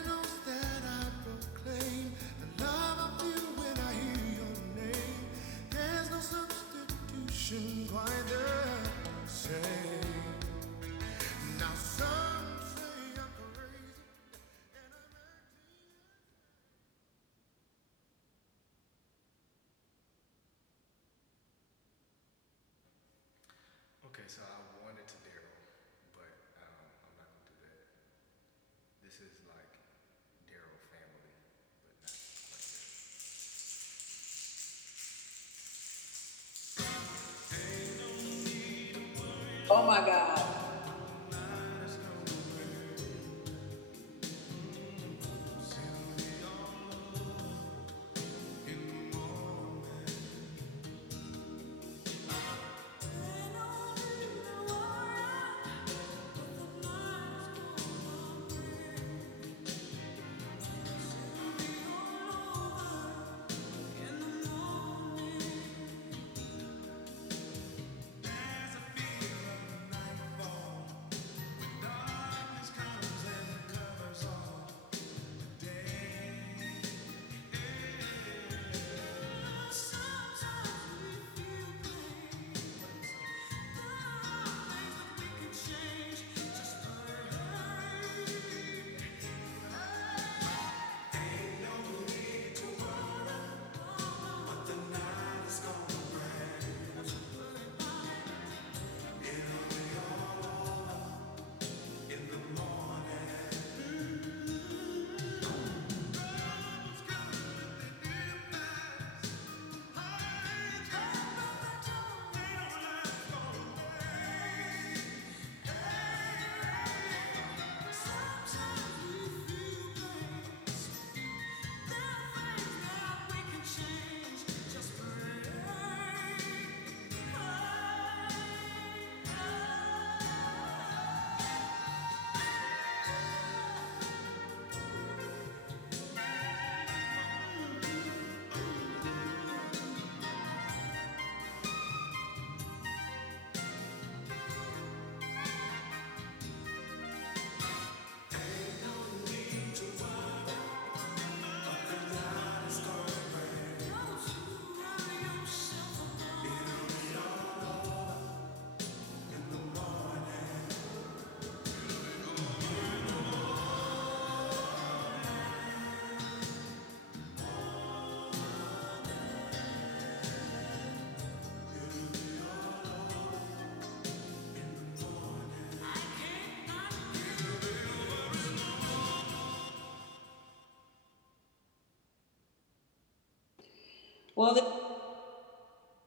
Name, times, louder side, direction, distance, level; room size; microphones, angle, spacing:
voice 1, 0.0-15.4 15.7-15.9, right 6 dB, 55° right, 0.4 m, -38 dB
voice 2, 23.5-25.8 26.0-27.8 29.0-29.7 30.5-31.3 31.8-32.2 32.5-32.8 36.8-180.6, left 2 dB, 60° left, 0.8 m, -40 dB
Crackle, 32.0-38.5, left 2 dB, 85° left, 1.5 m, -48 dB
voice 3, 39.7-40.4 184.4-184.6, left 4 dB, 30° left, 0.4 m, -26 dB
sound 1, 158.7-167.5, right 1 dB, 10° right, 1.1 m, -48 dB
12.5 x 5.4 x 4.2 m
head